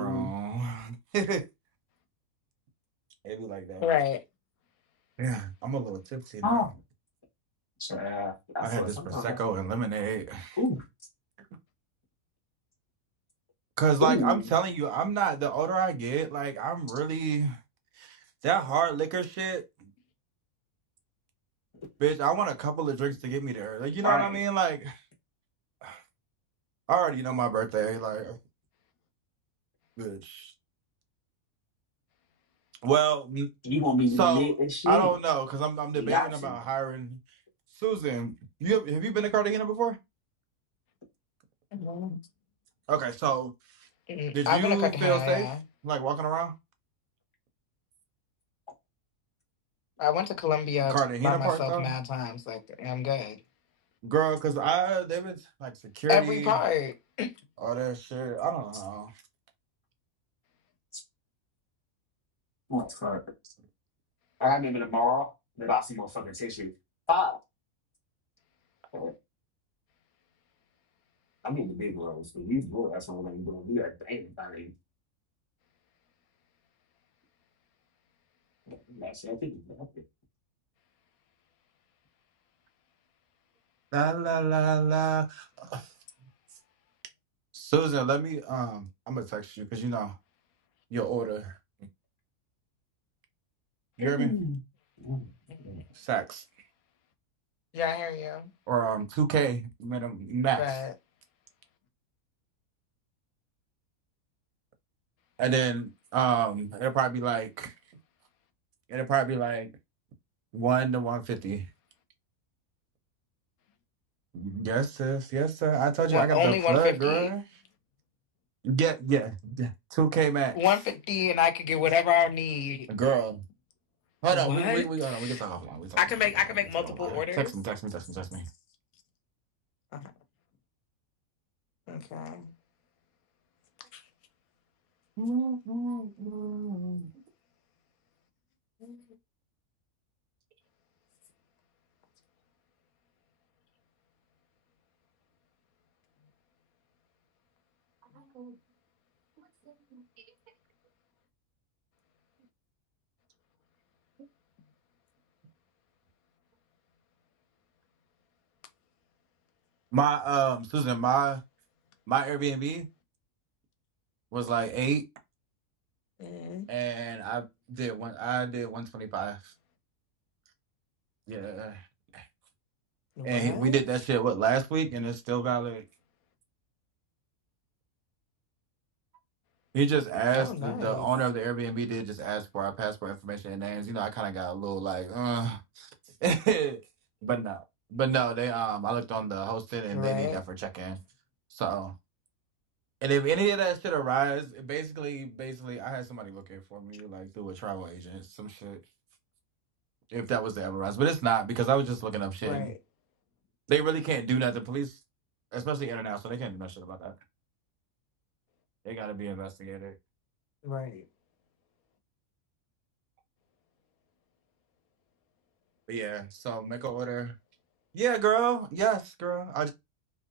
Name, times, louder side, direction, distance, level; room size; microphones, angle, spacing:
voice 1, 0.0-1.5 3.2-3.9 5.2-6.6 8.6-10.6 13.8-17.6 18.0-18.2 18.4-19.9 22.0-25.0 25.8-26.0 26.9-28.4 30.0-30.5 32.8-33.5 34.2-34.5 34.9-37.2 37.8-38.3 38.6-40.0 42.9-43.5 44.3-45.5 45.8-46.5 50.9-51.9 54.0-56.5 57.6-59.1 83.9-85.9 87.5-90.2 90.9-91.6 94.0-94.3 95.9-96.4 98.7-100.6 105.4-107.7 108.9-109.7 110.5-111.7 114.3-117.4 118.6-120.6 122.9-123.4 124.2-126.0 126.8-128.5 135.2-137.1 148.2-148.5 149.9-150.0 159.9-161.4 162.1-162.9 164.3-165.0 166.7-169.5 171.3-171.8 172.1-172.3 173.2-175.8 179.7-185.9 186.2-186.8 187.2-187.6 187.9-191.0 191.5-191.9 193.0-198.8 200.1-202.7 203.7-204.9 205.5-207.1 208.8-209.9 215.9-217.3 217.9-219.7, right 7 dB, 75° right, 1.0 m, -29 dB
voice 2, 3.8-4.2 41.7-42.2 44.1-45.6 50.0-50.9 51.2-53.4 56.1-57.3 97.7-98.5 100.6-100.9 116.0-117.3 120.5-122.9 124.3-125.4 126.0-127.5 129.9-130.1 131.9-132.5 133.9-134.0 138.8-139.0 166.2-166.7 173.2-173.8 180.3-181.1 189.9-190.4 202.4-202.8 210.6-211.0, left 9 dB, 80° left, 1.0 m, -28 dB
voice 3, 6.4-6.7 7.8-9.4 10.6-10.8 14.0-14.4 24.0-24.4 33.6-35.1 35.9-36.6 62.7-63.2 64.4-65.3 65.6-66.7 67.1-67.4 68.9-69.1 71.4-74.7 78.7-79.9 94.0-94.6 95.0-95.2 95.6-95.8, left 2 dB, 25° left, 0.9 m, -29 dB
2.6 x 2.5 x 2.4 m
omnidirectional pair, 1.5 m